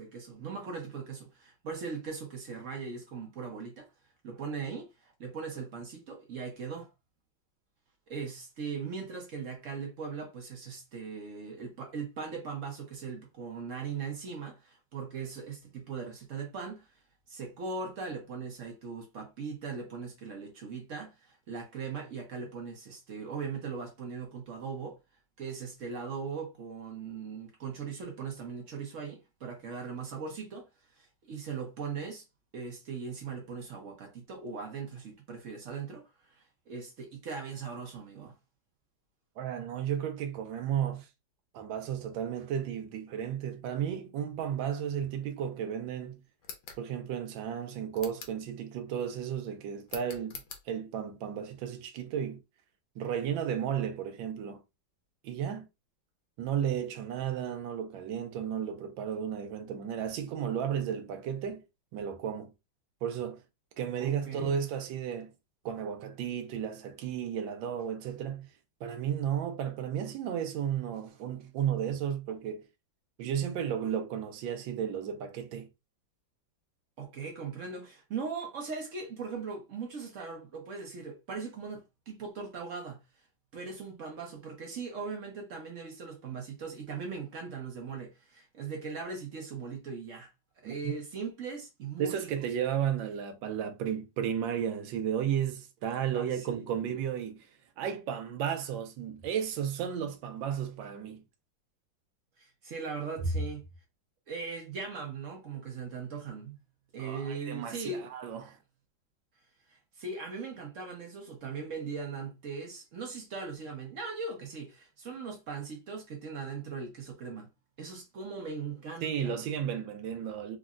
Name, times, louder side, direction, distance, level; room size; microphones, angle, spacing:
voice 1, 0.0-3.9 4.2-6.9 8.1-17.0 17.3-25.0 25.4-32.2 32.5-38.3 64.0-64.7 77.0-83.0 83.5-90.3 90.6-92.3 96.1-97.0 102.4-103.6 104.3-106.6 106.9-108.1 109.7-117.5 117.8-119.5, right 5 dB, 65° right, 0.8 m, -39 dB
voice 2, 39.4-41.1 41.5-46.2 46.8-50.4 50.7-52.4 53.0-54.6 55.2-55.7 56.4-61.6 61.9-62.5 63.0-63.4 63.8-65.3 65.6-68.5 68.8-72.6 73.2-75.7 90.6-90.9 92.0-97.5 97.8-101.2 107.0-108.6 119.0-120.6, right 9 dB, 85° right, 1.4 m, -33 dB
sound 1, 46.4-46.8 47.9-48.4 49.9-50.7, left 6 dB, 80° left, 1.5 m, -45 dB
3.6 x 2.1 x 2.4 m
omnidirectional pair, 2.1 m